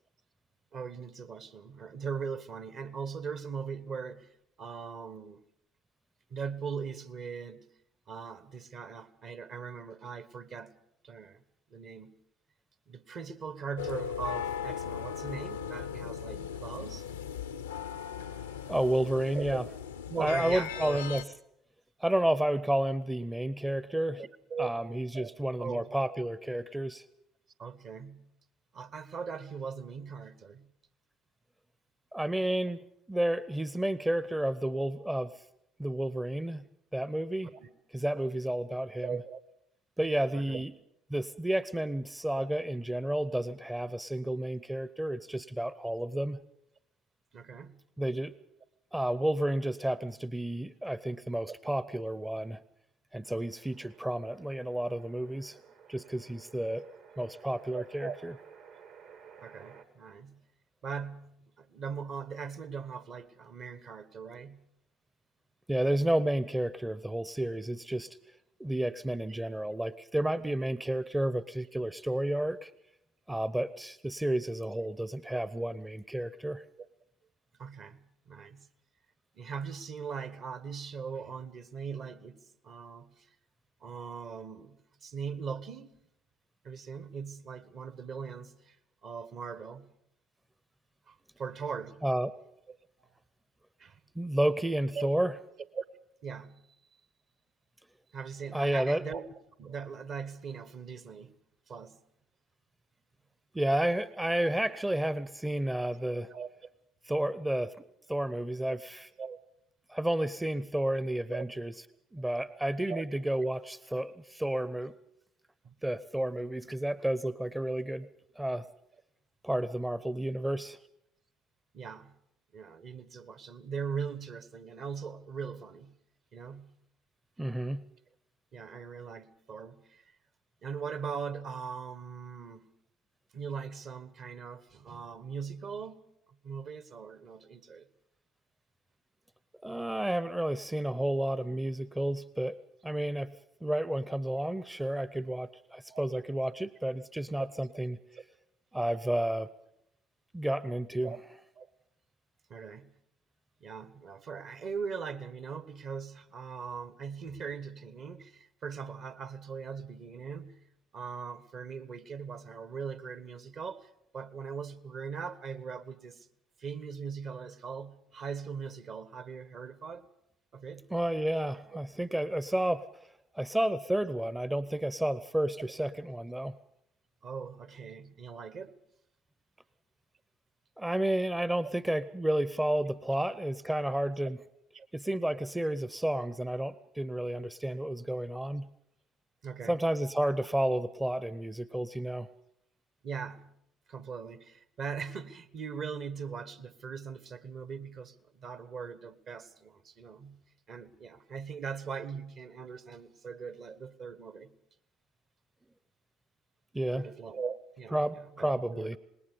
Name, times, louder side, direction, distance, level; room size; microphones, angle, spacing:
voice 1, 0.7-4.3 4.6-5.4 6.3-7.6 8.1-10.7 11.0-11.4 11.7-12.1 12.9-17.0 19.3-19.5 20.1-21.0 23.7-24.7 25.1-25.3 25.6-26.2 27.6-28.3 28.7-30.7 37.4-37.7 39.0-39.4 40.3-40.6 47.3-47.8 51.4-51.5 57.7-58.2 59.4-60.4 60.8-61.3 61.6-64.6 75.3-75.5 76.8-76.9 77.6-78.7 79.3-82.4 82.6-83.3 83.8-85.9 86.6-88.8 89.0-89.9 91.1-92.0 92.7-93.1 93.8-94.0 94.9-95.1 95.7-95.8 96.2-96.6 98.1-99.3 99.6-101.3 101.7-102.0 106.3-106.7 108.7-108.8 109.2-109.4 111.3-111.4 112.9-113.0 115.6-115.7 116.6-116.8 121.7-122.1 122.5-126.0 126.3-126.7 128.5-130.1 130.6-132.7 133.3-136.0 136.3-137.9 145.9-146.1 147.4-147.5 151.0-151.2 151.6-151.7 152.5-152.9 153.6-160.6 160.9-166.3 166.6-170.1 170.5-170.9 177.2-178.7 184.7-184.9 189.4-189.8 193.0-193.5 193.9-200.4 200.7-204.5 206.9-209.0, right 6 dB, 50° right, 1.3 m, -40 dB
sound 1, 13.8-21.2, left 8 dB, 80° left, 0.7 m, -38 dB
voice 2, 18.7-19.7 20.2-21.3 22.0-24.3 24.6-27.0 32.1-35.3 35.8-36.6 36.9-37.5 37.9-39.2 40.0-40.7 41.1-46.4 48.0-48.4 48.9-52.6 53.1-55.6 55.9-56.9 57.2-58.3 65.7-68.1 68.6-72.7 73.3-76.6 92.0-92.3 94.1-95.3 98.5-99.0 103.5-106.3 107.1-107.8 108.1-109.1 109.9-111.7 112.1-114.9 115.8-118.1 118.4-118.6 119.4-120.8 127.4-127.9 139.6-142.6 142.8-143.3 143.6-148.0 148.7-149.5 150.3-151.2 170.9-173.1 173.3-176.6 180.8-184.4 184.9-188.7 189.7-192.3 206.7-207.1 207.9-209.0, right 1 dB, 10° right, 0.7 m, -31 dB
sound 2, 53.2-59.8, right 7 dB, 65° right, 2.1 m, -55 dB
26.0 x 20.0 x 5.4 m
figure-of-eight pair, 50°, 0 cm